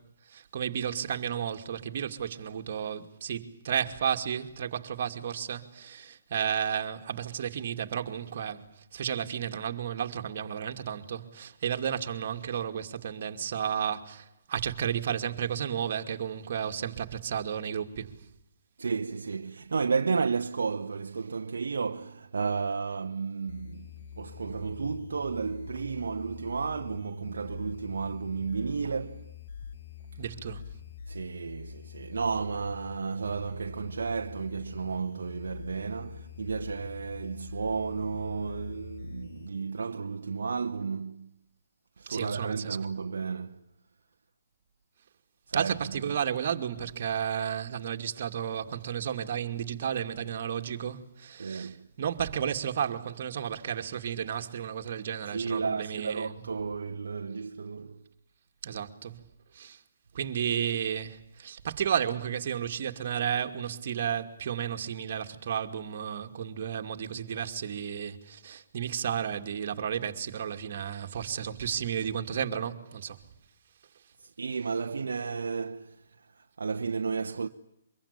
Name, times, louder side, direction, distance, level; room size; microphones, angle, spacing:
voice 1, 0.3-8.6 8.9-18.1 30.2-30.6 42.1-42.8 45.5-56.3 58.6-59.2 59.5-59.8 60.1-73.2, right 8 dB, 55° right, 2.5 m, -32 dB
voice 2, 18.8-23.9 24.2-29.3 31.1-41.3 42.0-43.6 45.5-46.0 51.4-51.9 55.3-58.0 74.4-77.5, right 5 dB, 75° right, 1.2 m, -33 dB
sound 1, 23.5-39.5, left 7 dB, 65° left, 2.1 m, -45 dB
24.5 x 23.5 x 8.7 m
hypercardioid pair, 140°, 0 cm